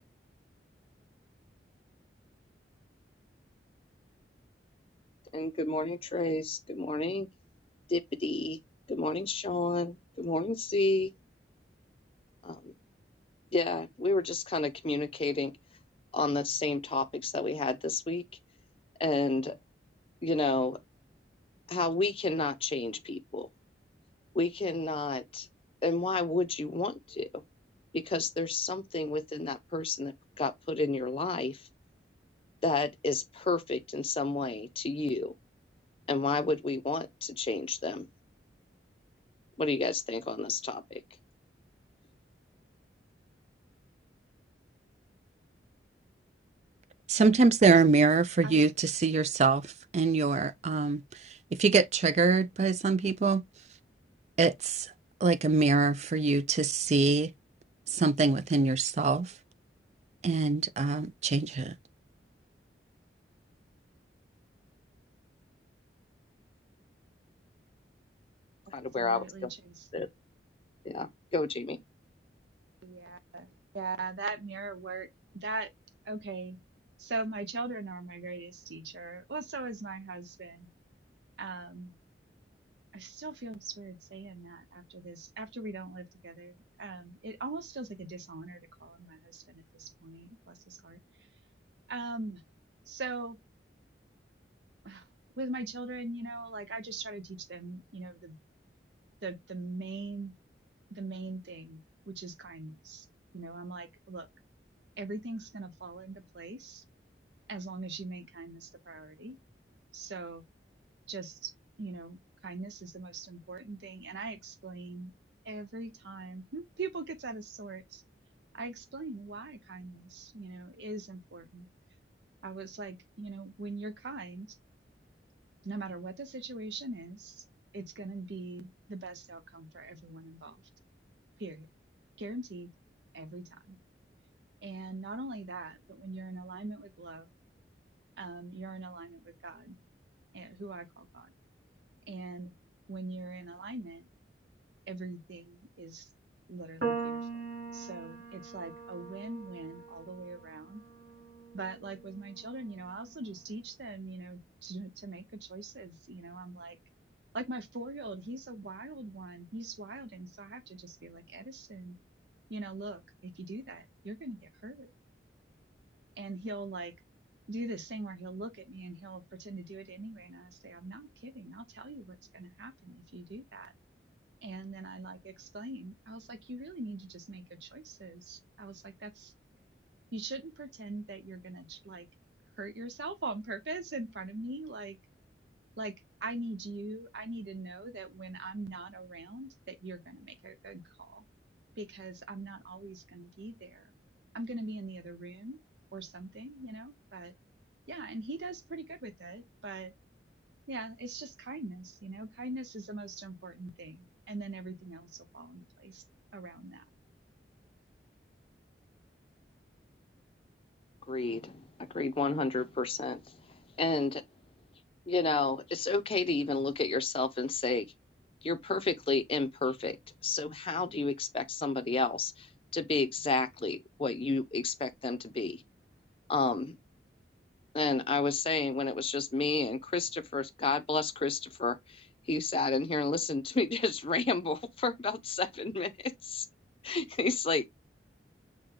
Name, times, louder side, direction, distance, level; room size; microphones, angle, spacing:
voice 1, 5.3-7.3 7.9-8.6 8.9-11.1 12.4-12.7 13.5-15.5 16.1-18.2 19.0-19.6 20.2-20.8 21.7-23.5 24.3-25.5 25.8-27.4 27.9-31.6 32.6-35.3 36.1-38.1 39.6-41.0 68.7-69.5 69.9-70.1 70.8-71.8 211.1-213.2 213.8-214.2 215.1-217.9 218.4-220.0 220.2-222.5 222.7-225.6 226.3-226.8 227.7-236.4 236.8-237.7, left 3 dB, 30° left, 0.5 m, -31 dB
voice 2, 47.1-51.0 51.6-53.4 54.4-54.9 55.2-57.3 57.9-59.3 60.2-61.7, right 4 dB, 40° right, 0.4 m, -24 dB
voice 3, 68.9-70.1 72.8-75.1 75.3-75.7 76.0-76.6 77.0-80.7 81.4-81.9 82.9-91.0 91.9-92.4 92.8-93.4 94.8-95.1 95.4-98.3 99.2-100.3 100.9-101.8 102.1-103.1 103.3-104.3 105.0-106.8 107.5-109.4 109.9-110.4 111.1-111.5 111.8-112.2 112.4-115.1 115.4-118.0 118.5-121.7 122.4-124.6 125.6-127.4 127.7-130.6 131.4-131.7 132.2-132.7 133.1-133.8 134.6-137.3 138.2-139.8 140.3-141.3 142.1-142.5 142.9-144.1 144.9-146.1 146.5-147.4 147.7-150.8 151.5-156.8 157.3-162.0 162.5-164.9 166.2-166.9 167.5-173.7 174.4-179.3 180.1-182.1 182.6-185.0 185.8-185.9 186.2-191.2 191.8-193.9 194.3-195.6 195.9-197.3 197.9-199.9 200.7-206.0 206.3-206.8, right 2 dB, 80° right, 0.9 m, -41 dB
sound 1, 146.8-153.1, right 5 dB, 60° right, 1.7 m, -41 dB
6.2 x 2.2 x 3.7 m
head